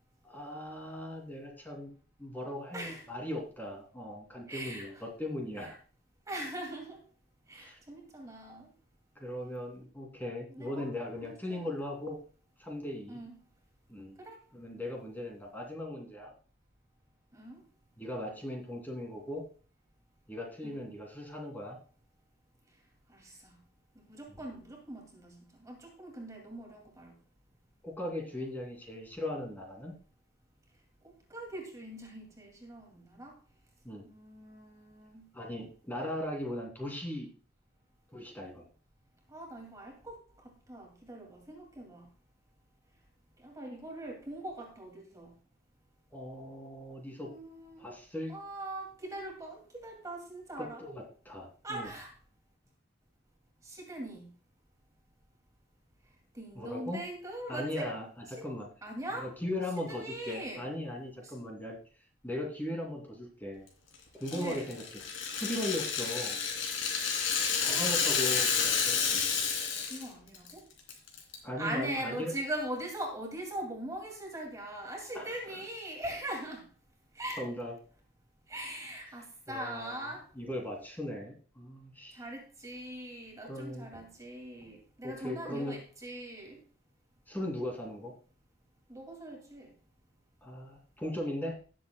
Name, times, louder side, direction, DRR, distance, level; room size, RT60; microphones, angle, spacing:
voice 1, 0.2-1.9 2.2-5.8 7.6-7.8 9.2-12.2 12.6-13.2 13.9-14.1 14.5-16.3 18.0-19.4 20.3-21.8 27.8-29.9 33.8-34.0 35.3-37.3 38.1-38.7 46.1-47.3 47.8-48.3 50.6-51.9 56.6-57.0 57.5-58.1 58.4-58.7 59.1-61.8 62.2-63.6 64.1-64.8 65.3-66.4 67.6-69.3 71.4-72.3 75.1-75.6 77.4-77.7 79.5-80.0 80.4-82.2 83.5-83.9 85.0-85.8 87.3-88.1 90.4-91.5, left 1 dB, 10° left, 0 dB, 2.5 m, -38 dB
voice 2, 2.7-3.1 4.5-5.0 5.6-5.7 6.3-7.0 7.5-8.7 10.5-10.9 11.2-11.7 13.1-13.4 14.2-14.4 17.3-17.6 20.6-20.7 23.1-23.6 23.9-27.1 31.0-33.4 34.0-35.3 39.3-40.2 40.4-42.1 43.4-45.3 47.3-47.8 48.3-50.9 51.6-52.2 53.6-54.3 56.3-58.0 58.4-58.5 58.8-59.3 59.9-60.7 61.2-61.3 64.3-64.7 67.6-67.9 69.9-70.6 71.6-76.7 77.1-77.5 78.5-80.3 82.1-86.6 88.9-89.7, right 1 dB, 15° right, 1 dB, 2.3 m, -41 dB
Rattle (instrument), 64.3-70.1 70.3-70.5 70.9-71.4, left 6 dB, 85° left, 2.9 m, -30 dB
18.5 x 7.7 x 2.2 m, 0.38 s
head